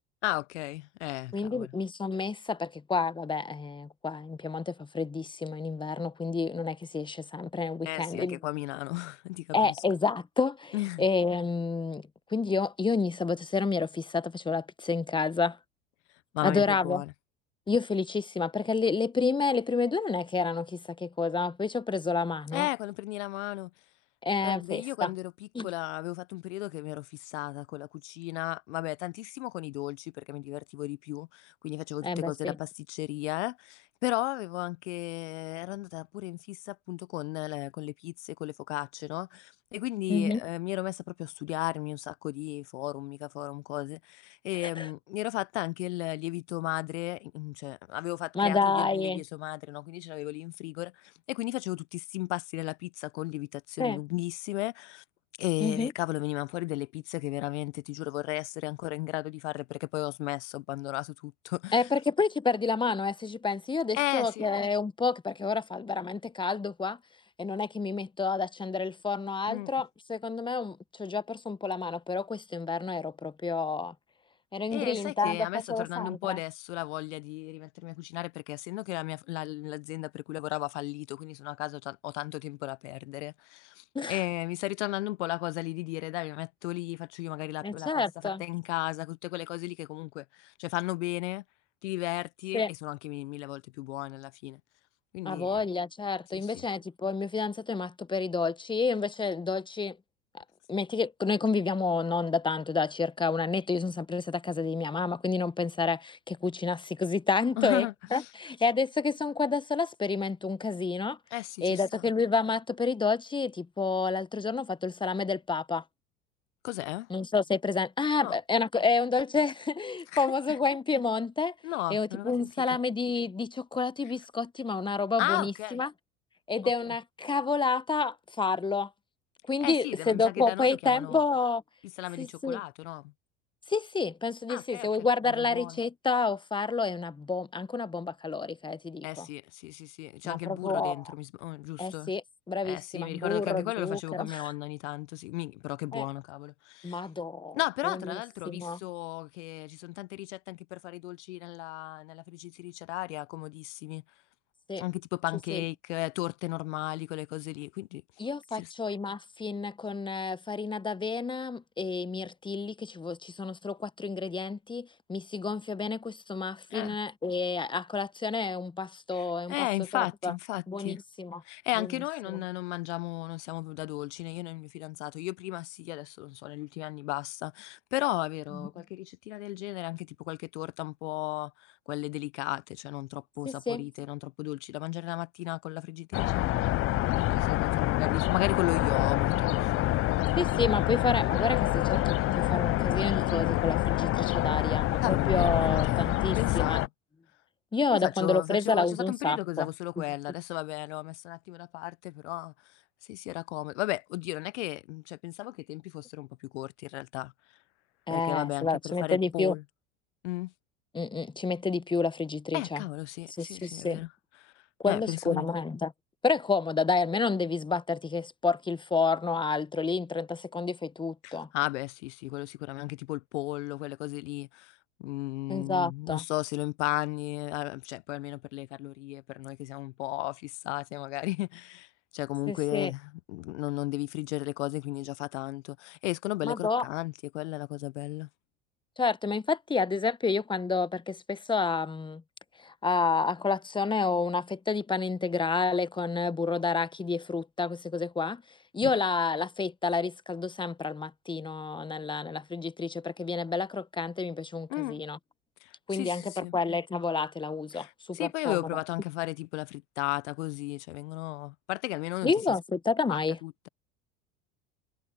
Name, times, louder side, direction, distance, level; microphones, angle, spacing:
voice 1, 0.2-1.7 7.9-9.8 10.7-11.0 16.3-17.1 22.5-23.7 24.4-55.0 55.4-61.8 63.9-64.4 69.5-69.7 74.7-88.0 88.4-91.4 91.8-94.6 95.1-95.6 96.3-96.6 107.6-108.3 111.3-112.0 116.6-117.1 118.2-118.4 120.1-120.3 121.6-122.5 125.2-125.8 126.6-126.7 129.6-131.2 132.0-133.1 134.5-134.9 135.3-135.8 139.0-142.1 142.6-147.0 147.5-154.0 154.8-158.0 158.5-158.7 166.7-167.0 169.1-171.0 171.4-186.6 187.1-190.5 195.0-196.9 197.9-202.5 203.1-207.3 208.1-208.7 209.0-209.6 210.2-210.5 212.5-214.1 214.4-214.5 214.9-215.5 221.2-231.9 232.1-238.3 248.8-248.9 254.7-255.0 255.6-256.5 257.7-262.3 263.1-263.7, left 21 dB, 80° left, 0.7 m, -35 dB
voice 2, 1.3-8.4 9.5-15.6 16.4-17.0 17.7-22.7 24.2-25.1 25.5-25.7 32.0-32.6 40.1-40.4 44.6-44.9 48.3-49.2 53.8-54.0 55.6-55.9 61.7-67.0 67.4-73.9 74.5-76.4 83.9-84.2 87.6-88.4 92.5-92.7 95.2-100.0 100.3-107.9 108.1-111.2 111.6-115.8 117.1-121.5 121.9-125.9 126.5-128.9 129.5-131.6 132.2-132.6 133.7-139.3 140.2-141.1 141.8-144.5 145.9-146.1 146.8-147.6 147.8-148.2 148.5-148.8 154.7-154.8 155.5-155.6 158.2-169.7 169.9-170.3 170.7-171.4 171.8-171.9 172.3-172.4 183.4-183.9 190.4-196.8 197.7-199.7 208.1-209.5 210.9-212.8 213.4-214.0 214.8-215.9 216.2-221.5 225.5-226.2 232.5-232.9 236.4-236.9 239.0-242.2 242.6-248.4 248.7-255.2 255.9-258.6 262.2-263.4, left 4 dB, 15° left, 0.8 m, -29 dB
sound 1, 186.1-196.9, left 17 dB, 40° left, 0.5 m, -27 dB
hypercardioid pair, 90°, 35 cm